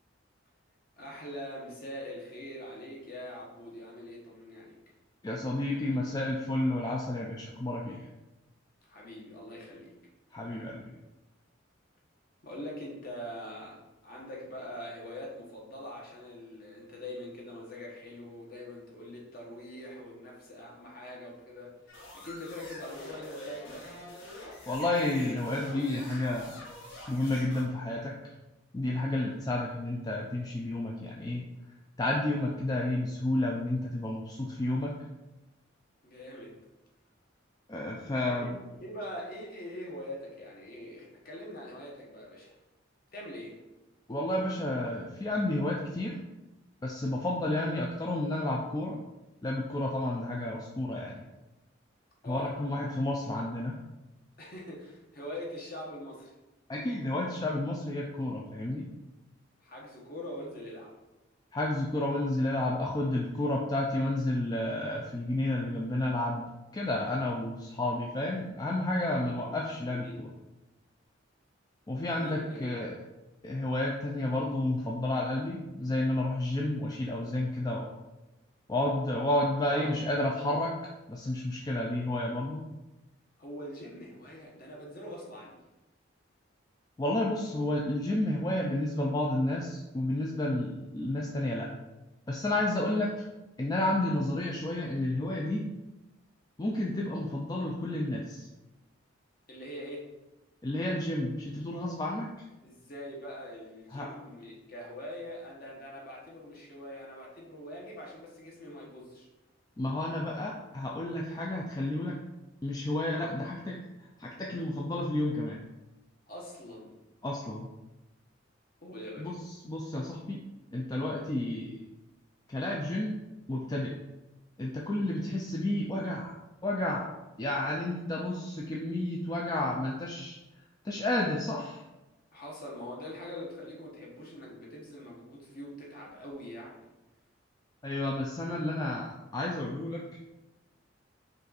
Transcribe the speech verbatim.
احلى مساء الخير عليك يا عبودي، عامل ايه؟ طمني عليك. يا صديقي، مساء الفل والعسل يا باشا، اخبارك ايه؟ حبيبي الله يخليك. حبيب قلبي. بقول لك انت عندك بقى هوايات مفضلة؟ عشان ال... انت دايما كده مزاجك حلو، ودايما تقول لي الترويح والنفس اهم حاجة وكده. اكيد بتركز على موضوع الهوايات ده. والله الهوايات دي حاجة مهمة جدا في حياتك. دي الحاجة اللي بتساعدك إن أنت تمشي بيومك، يعني إيه، تعدي يومك كده إيه بسهولة، وإن أنت تبقى مبسوط في يومك. جامد. آه، ف ايه إيه بقى ايه ايه ايه هواياتك؟ يعني ايه، كلمنا عن هواياتك بقى يا باشا. بتعمل ايه؟ والله يا باشا في عندي هوايات كتير، بس بفضل يعني أكترهم إن أنا ألعب كورة. لعب الكورة طبعا ده حاجة أسطورة يعني. هو اه. رقم واحد في مصر عندنا. هواية الشعب المصري. أكيد هواية الشعب المصري هي الكورة، فاهمني. حجز كورة وانزل العب. حجز كورة وانزل العب، اخد الكورة بتاعتي وانزل آه، في الجنينة اللي جنبنا العب كده انا واصحابي، فاهم، اهم حاجة ما نوقفش لعب جميل. الكورة. وفي جميل عندك جميل. آه، هوايات تانية برضو مفضلة على قلبي، زي ان انا اروح الجيم واشيل اوزان كده، واقعد واقعد بقى ايه مش قادر اتحرك، بس مش مشكلة، دي هواية برضو. هو الجيم هواية؟ ده أنا بنزله غصب عني. والله بص، هو الجيم هواية بالنسبة لبعض الناس، وبالنسبة لناس تانية لا. بس انا عايز اقول لك ان انا عندي نظرية شوية ان الهواية دي ممكن تبقى مفضلة لكل الناس. اللي هي إيه؟ اللي هي الجيم، مش انت بتقول غصب عنك؟ إزاي بقى ها. الجيم كهواية؟ ده, ده أنا بعتبره مش هواية، أنا بعتبره واجب عشان بس جسمي ما يبوظش. ما هو انا بقى هقول لك حاجة هتخليه لك مش هواية، لا ده حاجتك، حاجتك المفضلة في اليوم كمان. أصلا. اصلا. قول يا باشا. بص بص يا صاحبي، انت دلوقتي كلاعب جيم مبتدئ، انت كل اللي بتحس بيه وجع، وجع يعني، انت بص كمية وجع ما انتش انتش قادر، صح؟ حصل، ما هو ده الحاجة اللي تخليك ما تحبوش، إنك بتبذل مجهود فيه وبتتعب قوي يعني. ايوه، بس انا اللي انا عايز اقوله لك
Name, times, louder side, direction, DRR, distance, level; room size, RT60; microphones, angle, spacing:
voice 1, 1.0-4.8 8.9-9.9 12.4-23.9 36.0-36.6 38.2-38.5 38.8-42.6 43.1-43.6 52.2-52.5 54.4-56.3 59.6-60.9 69.4-69.6 69.9-70.2 72.0-72.8 79.6-79.9 83.4-85.6 99.5-100.1 102.6-109.3 116.3-116.9 118.8-119.3 132.3-136.8, equal, 50° left, -3 dB, 1.1 m, -43 dB
voice 2, 5.2-8.1 10.3-10.9 24.7-26.5 27.1-28.1 28.7-31.4 32.0-34.9 37.7-38.6 44.1-46.2 46.8-49.0 49.4-51.2 52.2-53.8 56.7-58.9 61.5-66.5 66.7-70.3 71.9-72.9 73.4-77.9 78.7-80.7 81.1-82.6 87.0-91.6 92.3-93.2 93.6-95.7 96.6-98.5 100.6-102.3 103.9-104.1 109.8-112.2 112.6-115.6 117.2-117.7 119.2-120.4 120.7-121.8 122.5-123.2 123.5-123.9 124.6-126.4 126.6-127.1 127.4-130.4 130.8-131.8 137.8-140.0, left 1 dB, 20° left, -2 dB, 0.3 m, -31 dB
sound 1, 21.9-27.6, left 1 dB, 65° left, 1.4 m, -46 dB
5.2 x 2.5 x 4.0 m, 1.0 s
head